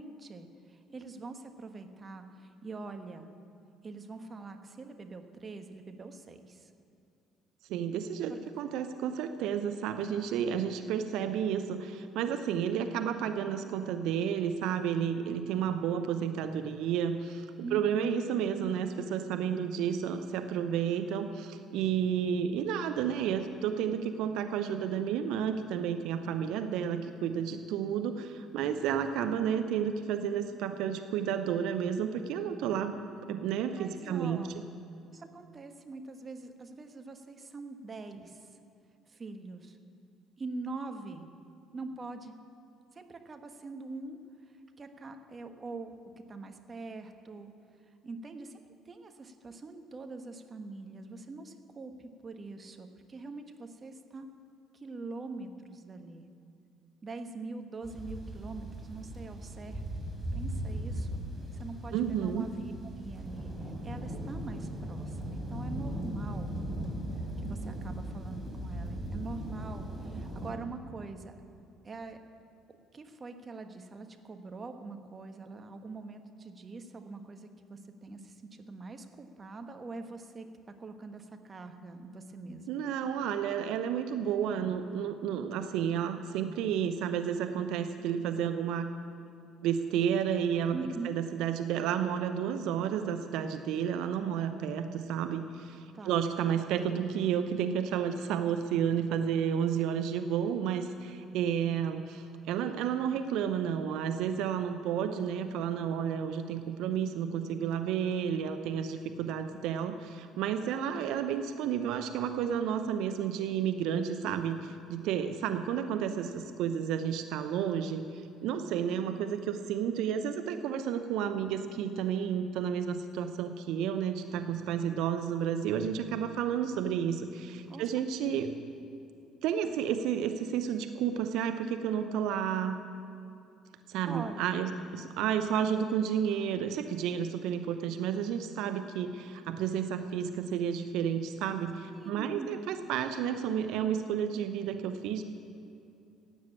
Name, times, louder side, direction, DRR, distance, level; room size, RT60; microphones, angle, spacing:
voice 1, 0.0-3.3 3.8-6.7 8.3-8.4 17.6-18.2 33.8-34.6 35.1-38.5 39.1-39.8 40.4-41.3 41.7-42.3 42.9-44.2 44.8-45.9 46.3-47.5 48.0-48.6 48.8-54.3 54.7-56.3 57.0-59.8 60.3-61.2 61.5-62.6 62.9-63.5 63.8-66.5 67.4-71.3 71.8-72.2 72.9-80.5 80.8-82.7 90.7-91.2 95.9-96.2 127.7-127.9 134.1-134.6 141.9-142.5, right 3 dB, 35° right, 6 dB, 1.4 m, -43 dB
voice 2, 7.7-32.9 33.3-34.4 61.9-62.5 82.7-88.9 89.6-90.8 91.0-118.1 118.4-128.5 129.4-132.8 133.9-145.2, right 8 dB, 65° right, 8 dB, 0.8 m, -31 dB
sound 1, 57.8-70.5, right 1 dB, 10° right, 4.4 m, -38 dB
15.5 x 9.4 x 8.5 m, 2.6 s
figure-of-eight pair, 55°, 0 cm